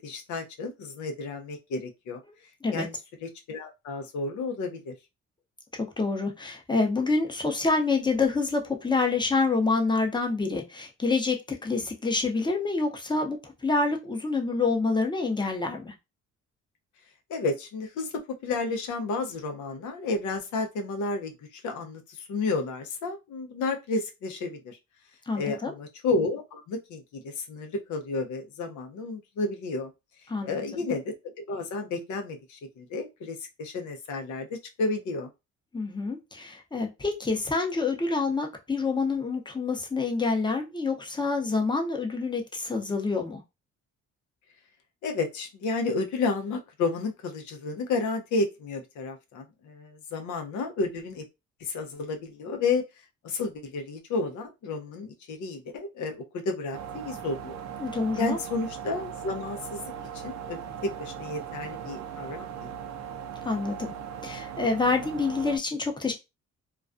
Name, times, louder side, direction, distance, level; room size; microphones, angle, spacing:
voice 1, 0.0-2.2 2.7-2.9 3.2-4.9 17.3-24.8 25.4-29.9 30.5-35.3 45.0-51.3 51.6-52.8 53.2-57.6 58.2-62.7, left 3 dB, 75° left, 0.6 m, -32 dB
voice 2, 6.0-15.9 25.3-25.7 30.3-30.8 35.7-43.4 57.8-58.4 63.4-63.9 64.2-66.1, left 3 dB, 15° left, 0.6 m, -27 dB
sound 1, 56.7-65.6, right 8 dB, 60° right, 0.5 m, -39 dB
2.3 x 2.2 x 2.4 m
cardioid pair, 90°, 30 cm